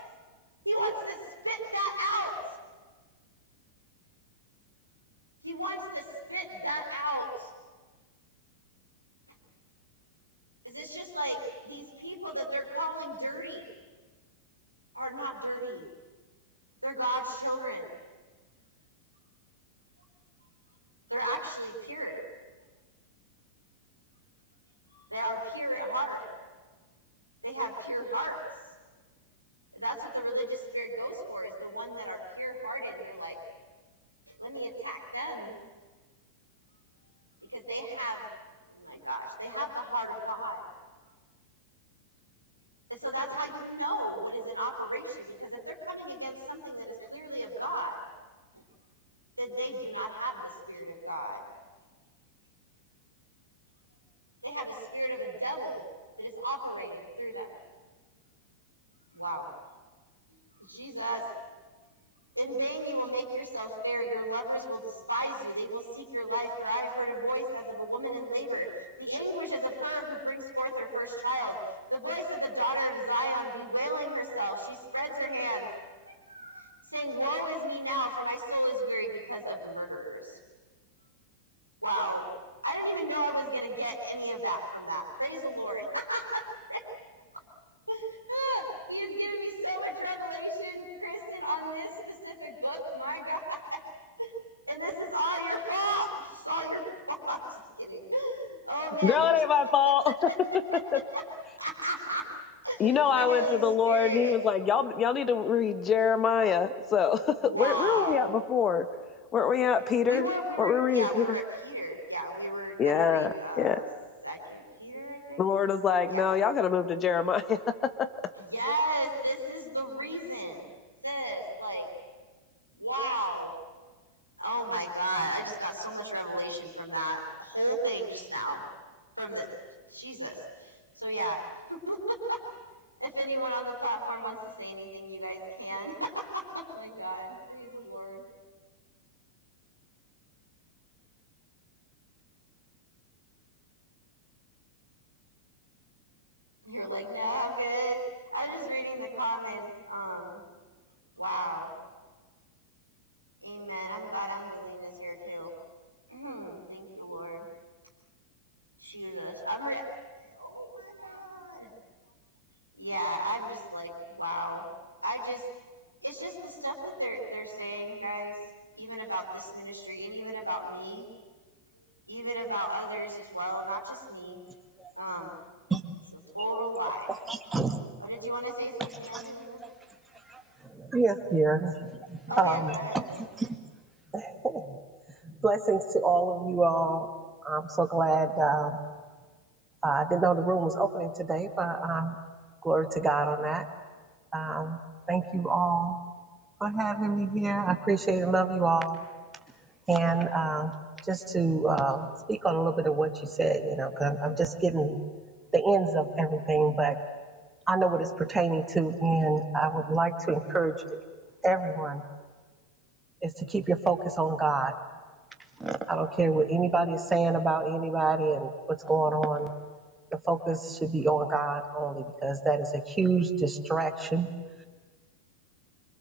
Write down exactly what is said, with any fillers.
He wants to spit that out. He wants to spit that out. Is this just like these people that they're calling dirty are not dirty? They're God's children. They're actually pure. They are pure at heart. They have pure hearts. And that's what the religious spirit goes for, is the one that are pure-hearted. You're like, let me attack them. Because they have, oh my gosh, they have the heart of God. And so that's how you know what is in operation. Because if they're coming against something that is clearly of God, then they do not have the Spirit of God. They have the spirit of a devil that is operating through them. Wow. Jesus. In vain you will make yourselves fair. Your lovers will despise you. They will seek your life. For I have heard a voice as of a woman in labor, the anguish as of her who brings forth her first child. The voice of the daughter of Zion bewailing herself. She spreads her hands, saying, woe is me now, for my soul is weary because of the murderers. Wow. I didn't even know I was going to get any of that from that. Praise the Lord. He has given me so much revelation, Kristen, on this specific book. My God. And this is all your fault. It's all your fault. I'm just kidding. Oh, girl, it ain't my fault. You know, I went to the Lord and he was like, y'all y'all need to read Jeremiah. So where, where were we at before? Where were we at, Peter? We were, what were we reading, yeah, Peter? Yeah, yeah. The Lord was like, no, y'all gotta move to Jeremiah. Yes, this is the reason. This, like, wow. Oh my God, I just got so much revelation from that whole thing just now. From the, Jesus. So yeah. If anyone on the platform wants to say anything, you guys can. Oh my God, praise the Lord. You're like, no, I'm good. I was just reading the comments. Um, wow. Amen. I'm glad Angelina is here too. Thank you, Lord. Jesus. I'm ready. Oh my God. Yeah, I'm just like, wow. I just, it's just the stuff that they're they're saying, guys, even about this ministry, and even about me, even about others as well, not just me. Um. Total lie. Oh, did you want to say something? Yes, dear. Um, blessings to all of you all. I'm so glad. Uh, I didn't know the room was opening today, but um, glory to God on that. Um, thank you all for having me here. I appreciate and love you all. And uh, just to uh, speak on a little bit of what you said, you know, because I'm just getting the ends of everything, but I know what it's pertaining to, and I would like to encourage everyone is to keep your focus on God. I don't care what anybody is saying about anybody and what's going on. The focus should be on God only, because that is a huge distraction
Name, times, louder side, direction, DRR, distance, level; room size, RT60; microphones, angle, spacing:
voice 1, 0.7-1.2 1.4-2.4 5.4-7.5 10.6-13.6 14.9-15.9 16.8-17.9 21.1-22.2 24.9-26.2 27.4-28.4 29.7-33.3 34.3-35.6 37.5-38.3 38.7-40.7 42.9-48.0 49.4-51.4 54.4-55.8 56.2-57.6 59.1-59.5 60.6-61.2 62.4-71.6 71.9-76.6 76.9-80.4 81.8-82.3 82.6-86.8 87.9-93.8 94.2-94.3 94.7-96.8 97.1-99.4 100.0-101.2 101.6-102.3 102.6-104.4 107.4-108.3 110.0-113.8 114.2-115.4 116.1-116.3 118.4-120.7 121.0-121.9 122.8-123.5 124.4-128.6 129.2-129.5 129.9-132.4 133.0-138.2 146.6-148.0 148.3-150.4 151.2-151.7 153.4-155.5 156.1-157.4 158.8-159.8 160.2-161.7 162.8-164.6 165.0-165.4 166.0-168.3 168.8-171.1 172.1-174.4 175.0-175.4 176.3-177.1 178.0-179.6 182.3-183.2, right 1 dB, 90° right, 2 dB, 3.9 m, -33 dB
voice 2, 99.0-100.1 100.9-101.0 102.8-108.9 109.3-110.3 110.6-111.4 112.8-113.8 115.4-118.1, left 7 dB, 25° left, 12 dB, 1.5 m, -25 dB
voice 3, 177.1-177.8 179.1-179.2 179.6-179.7 180.3-180.4 180.7-183.0 183.4-183.6 184.1-184.8 185.2-187.1 187.4-188.8 189.8-192.2 192.6-193.7 194.3-194.8 195.1-196.0 196.6-199.1 199.9-200.7 201.0-205.0 205.5-207.0 207.7-210.8 211.4-212.0 213.2-214.7 215.6-219.5 220.1-224.3, right 3 dB, 10° right, 6 dB, 2.2 m, -27 dB
26.5 x 26.0 x 7.9 m, 1.4 s
figure-of-eight pair, 90°, 0 cm